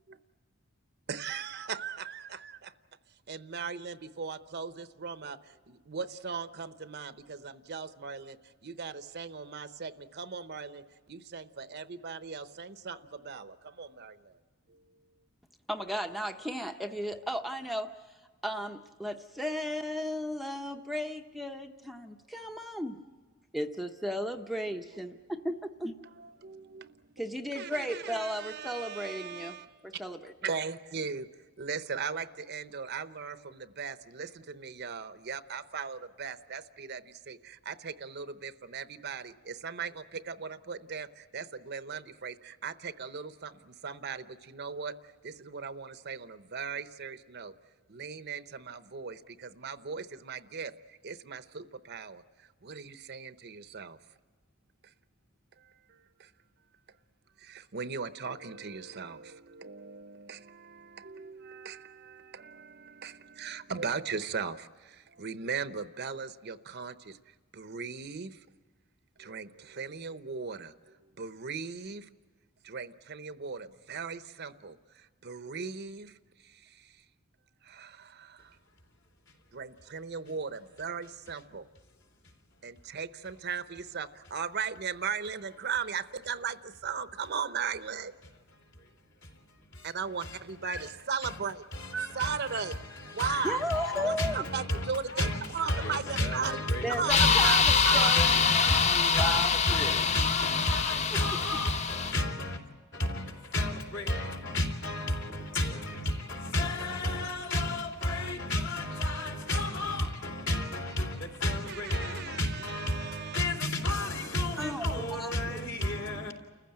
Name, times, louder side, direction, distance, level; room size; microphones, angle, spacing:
voice 1, 1.1-2.7 3.3-14.4 14.7-14.8 26.2-27.1 27.5-30.0 30.4-31.3 31.6-47.5 47.9-54.0 55.6-56.3 57.4-67.2 67.5-68.4 69.2-72.1 72.6-77.0 77.6-78.6 79.5-81.7 82.6-88.1 89.8-91.6 92.1-92.8 93.1-93.6 93.9-96.6 96.9-98.1 111.7-113.5, right 6 dB, 55° right, 0.8 m, -38 dB
voice 2, 15.7-17.9 18.4-23.0 23.5-25.9 27.2-29.6 29.8-30.3 90.6-90.8 91.9-92.3 93.4-94.5 96.8-100.0 114.6-115.6, equal, ahead, 0.7 m, -35 dB
voice 3, 91.7-102.6 102.9-116.3, left 1 dB, 60° left, 3.3 m, -32 dB
sound 1, 97.1-102.1, left 5 dB, 35° left, 0.6 m, -25 dB
29.5 x 15.0 x 8.8 m
head